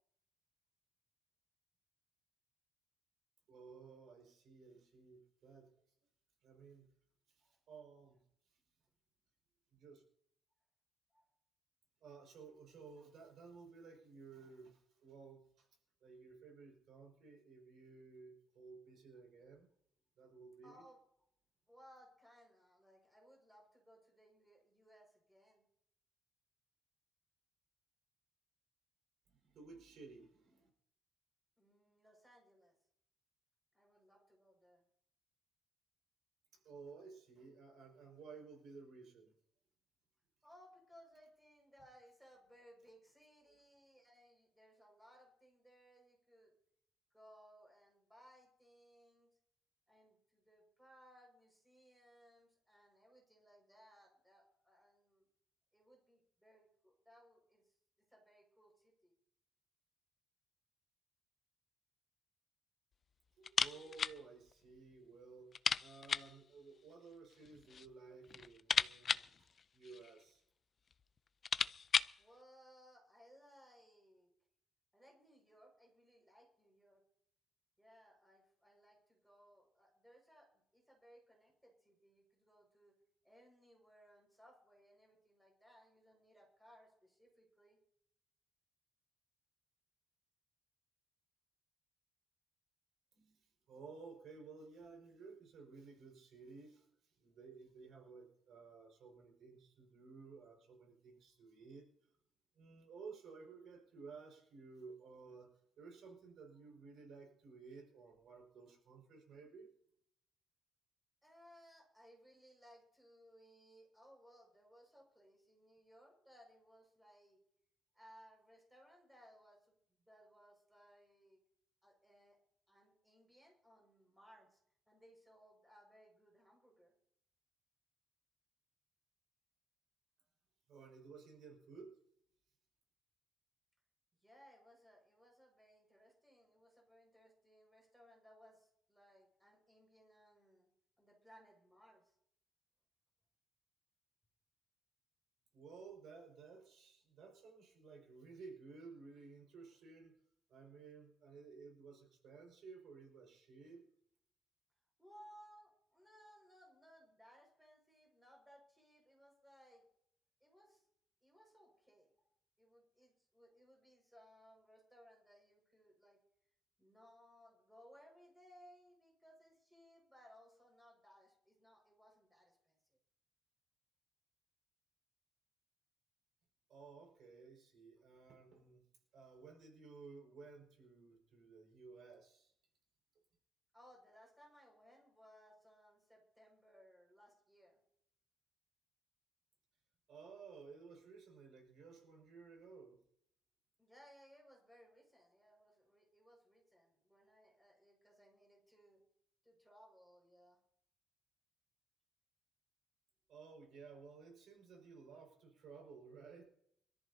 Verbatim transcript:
Oh, I see, I see. But I mean, um, just uh, so so that that will be like your, well, like your favorite country if you could visit again. That will be. Oh, well, kinda. Like, I would love to go to the U- U.S. again. To which city? Mm, Los Angeles. I would love to go there. Oh, I see. Uh, and and why will be the reason? Oh, because I think that it's a very big city and there's a lot of things there. You could go and buy things and to the park, museums, and everything like that. That and it would be very cool. That would, it's it's a very cool city. Oh, I see. Well, um, what other cities do you like in, in U S? Well, I like I like New York. I really like New York. Yeah, I, I like to go. Uh, there's a it's a very connected city. You could go to anywhere on subway and everything like that. You don't need a car specifically. Oh, okay. Well, yeah, New York is a really good city. They they have like uh, so many things to do and so many things to eat. Mm, also, I forgot to ask you. Uh, there is something that you really like to eat on one of those countries, maybe? Uh, I really like to eat. Oh well, there was a place in New York that it was like a restaurant that was that was like a, a, an ambient on Mars, and they sold a very good hamburger. Oh, and it was Indian food. Yeah, it was a it was a very interesting it was a very interesting restaurant that was like an ambient on on the planet Mars. Well, that that's that sounds like really good, really interesting. I mean, and it, it was expensive or it was cheap. Well, no, no, not that expensive, not that cheap. It was like it was it was okay. It would it would it would be some restaurant that you could like not go every day because it's cheap, but also not that ex- it's not it wasn't that expensive. Oh, okay, I see. And uh, when did you went to to the U S? Oh, the last time I went was on September last year. Oh, it was recently, like just one year ago. Yeah, yeah, yeah, it was very recent. Yeah, it was re- it was recent when I because I needed to to travel. Yeah. Oh yeah, well, it seems that you love to travel, right?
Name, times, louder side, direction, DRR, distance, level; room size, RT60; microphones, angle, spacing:
voice 1, 3.5-5.7 6.4-6.9 7.3-8.2 8.5-8.6 9.7-10.0 12.0-15.7 16.0-19.7 20.2-20.9 29.3-30.7 36.5-39.3 43.5-43.6 63.4-70.4 93.1-101.9 102.5-109.7 130.7-132.0 145.5-150.2 150.5-153.8 176.7-178.8 179.1-182.5 190.1-193.0 203.3-206.4, right 4 dB, 60° right, 2 dB, 5.2 m, -56 dB
voice 2, 20.6-21.3 21.7-25.7 31.6-32.8 33.7-34.8 40.4-46.5 47.1-49.3 49.9-55.3 55.7-57.7 58.1-59.1 72.2-74.3 74.9-77.0 77.8-83.0 83.2-87.8 111.2-117.4 117.9-121.4 121.8-122.4 122.7-124.6 124.9-126.9 134.2-140.7 141.0-142.1 155.0-159.9 160.4-160.8 161.2-162.3 162.6-166.2 166.8-173.0 178.2-178.3 183.7-187.8 193.8-199.0 199.4-200.6, equal, 5° right, 0 dB, 5.8 m, -64 dB
sound 1, 63.4-64.2 64.5-64.6 64.9-65.0 65.5-66.4 67.3-67.9 68.2-70.2 70.9-71.0 71.3-72.2, left 6 dB, 35° left, 0.5 m, -36 dB
25.5 x 14.0 x 2.8 m, 0.69 s
cardioid pair, 155°, 0 cm